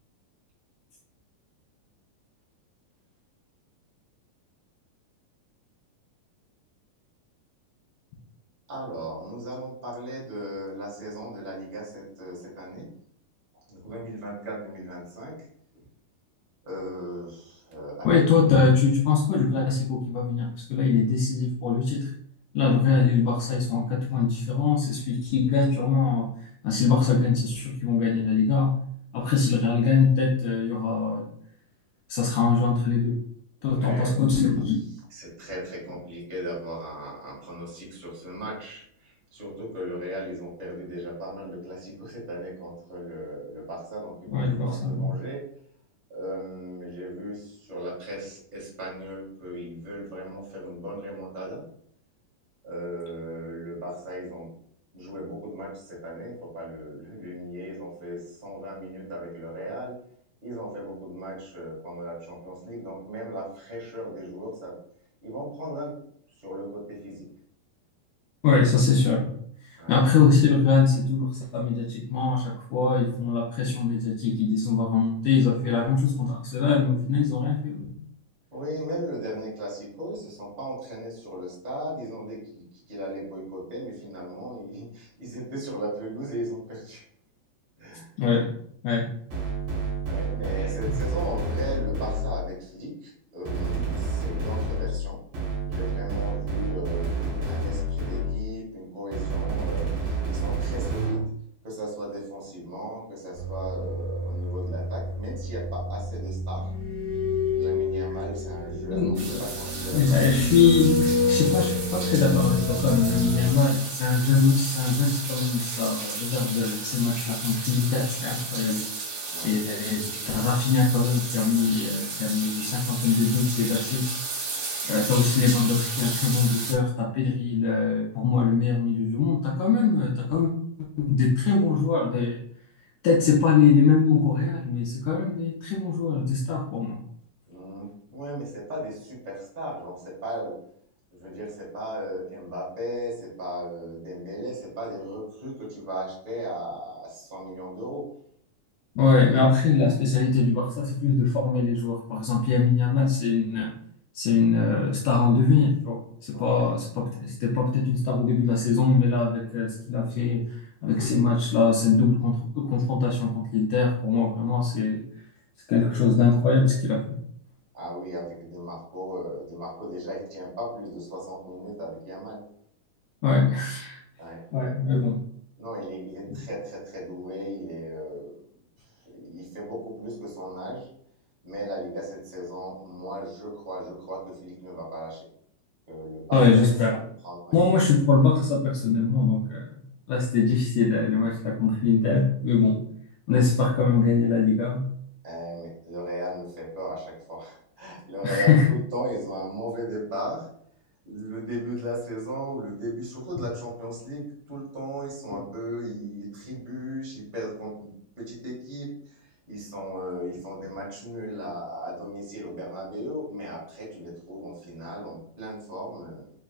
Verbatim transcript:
Alors, nous allons parler de la saison de la Liga cette, cette année, donc deux mille vingt-quatre deux mille vingt-cinq. Euh, euh, Ouais, toi, t'as- tu, tu penses quoi du Classico qui va venir? Parce que là, il est décisif pour le titre. Là, le Real et le Barça, ils sont en quatre points de différence. C'est celui qui gagne sûrement. Enfin, si le Barça gagne, c'est sûr qu'ils vont gagner la Liga. Après, si le Real gagne, peut-être euh, il y aura, ça sera un jeu entre les deux. Toi, t'en penses quoi de ce match? c'est très très compliqué d'avoir un, un pronostic sur ce match. Surtout que le Real, ils ont perdu déjà pas mal de classicos cette année contre le, le Barça, donc ils vont Ouais, le vouloir se Barça. venger. Euh, j'ai vu sur la presse espagnole qu'ils veulent vraiment faire une bonne remontada. Euh, le Barça, ils ont joué beaucoup de matchs cette année, il ne faut pas le, le- le nier. Ils ont fait cent vingt minutes avec le Real. Ils ont fait beaucoup de matchs euh, pendant la Champions League. Donc même la fraîcheur des joueurs, ça, ils vont prendre un coup sur le côté physique. Ouais, ça c'est sûr. Mais Ouais. après aussi, le Real, c'est toujours ça médiatiquement. À chaque fois, ils font la pression médiatique. Ils disent on va remonter. Ils ont fait la même chose contre Arsenal, mais au final, ils n'ont rien fait. Oui, même le dernier Classico, ils ne se sont pas entraînés sur le stade. Ils ont dit qu'il qu'il allait boycotter, mais finalement, ils, ils étaient sur la pelouse et ils ont perdu. Ouais, ouais. Ouais, mais cette saison, en vrai, le Barça avec Flick, euh, c'est une autre version. J'ai vraiment vu euh, un esprit d'équipe, une cohésion. Euh, ils sont très solides, que ce soit défensivement, que ce soit euh, au niveau de l'attaque. Même s'il n'y a pas assez de stars, Lamine Yamal, c'est un jeune, on ne peut pas considérer ça Euh, Je comme un jeune. suis, je sais pas, je suis pas très d'accord avec toi quand même. Lamine Yamal, c'est un jeune, c'est un jeune, c'est quand même ça. Regarde euh, ces matchs-là contre l'Inter, c'est incroyable. Et Ouais. et t'as Rafinha quand même qui a mis, euh, qui a mis cinquantaine de buts, des assists. Euh, t'as aussi Lewandowski, un très bon buteur. T'as Pedri, le- pour moi, le meilleur milieu du monde. T'as quand même, euh, t'as quand même des très bons joueurs. Des- Peut-être c'est pas les, les mêmes bons qu'au Real, mais c'est quand même des très bons joueurs, des stars pour moi. Mm, ouais, mais c'est pas des superstars, genre c'est pas, euh, je veux dire, c'est pas euh, Mbappé, c'est pas euh, Dembélé, c'est pas des recrues que tu vas acheter à cent millions d'euros. Ouais, mais après, la spécialité du Barça, c'est plus de former les joueurs. Par exemple, Lamine Yamal, c'est une, c'est une euh, star en devenir, tu vois. C'est pas, Ouais, c'est pas, peut- c'était pas peut-être une star au début de la saison, mais là, avec euh, ce qu'il a fait, avec ces matchs-là, cette double contre- confrontation contre l'Inter, pour moi, vraiment, c'est c'est quelque chose d'incroyable ce qu'il a fait. ah oui, avec Di Marco, euh, Di Marco déjà il tient pas plus de soixante minutes avec Yamal. Ouais, Ouais. ouais, mais bon. Non, il est, il est très très très doué, il est, euh, il fait beaucoup plus que son âge, mais la Liga cette saison, moi je crois, je crois que Flick ne va pas lâcher, que le Ouais, Barça essaie j'espère. de prendre, ouais. Moi, moi, je suis pour le Barça personnellement, donc euh, là, c'était difficile, euh, le match là contre l'Inter, mais bon, on espère quand même gagner la Liga. Eh, mais le Real me fait peur à chaque fois. Le Real, tout le temps, ils ont un mauvais départ. Le début de la saison, ou le début surtout de la Champions League, tout le temps, ils sont un peu, ils trébuchent, ils perdent contre une petite équipe, ils sont, euh, ils font des matchs nuls à, à domicile au Bernabéu, mais après, tu les trouves en finale, en pleine forme.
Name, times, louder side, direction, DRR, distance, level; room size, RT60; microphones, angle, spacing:
voice 1, 8.7-12.9 13.7-15.3 16.6-18.1 18.3-18.4 33.7-34.1 35.1-45.4 46.1-51.6 52.6-54.5 54.9-60.0 60.4-64.8 65.2-65.9 66.3-67.3 69.8-69.9 78.5-87.0 87.8-88.1 90.1-95.2 95.6-101.2 101.6-106.7 107.5-110.2 119.3-119.5 137.5-140.6 141.1-148.0 156.3-156.8 167.7-172.4 174.2-174.7 175.6-178.4 178.8-180.9 181.4-185.2 185.9-186.4 187.0-187.6 195.2-200.5 201.0-207.9 208.2-216.3, right 1 dB, 30° right, -5 dB, 0.9 m, -36 dB
voice 2, 18.1-22.1 22.5-26.3 26.6-28.8 29.1-31.3 32.1-33.2 33.6-34.8 44.3-45.1 68.4-69.3 69.7-77.9 88.2-88.5 88.8-89.1 108.9-109.5 109.9-118.9 119.4-124.1 124.9-130.5 131.0-132.4 133.0-137.0 149.0-153.8 154.2-156.0 156.3-160.4 160.8-165.1 165.7-167.2 173.2-174.0 174.5-175.2 186.3-187.0 187.5-192.8 193.3-194.9 198.2-198.7, left 5 dB, 80° left, -1 dB, 1.8 m, -22 dB
sound 1, 89.3-92.6 93.5-98.6 99.1-101.3, right 2 dB, 55° right, 1.9 m, -29 dB
sound 2, 103.4-113.5, left 2 dB, 55° left, 1.3 m, -28 dB
sound 3, 109.1-126.7, right 4 dB, 75° right, 1.3 m, -34 dB
5.7 x 3.5 x 2.3 m, 0.64 s
omnidirectional pair, 4.3 m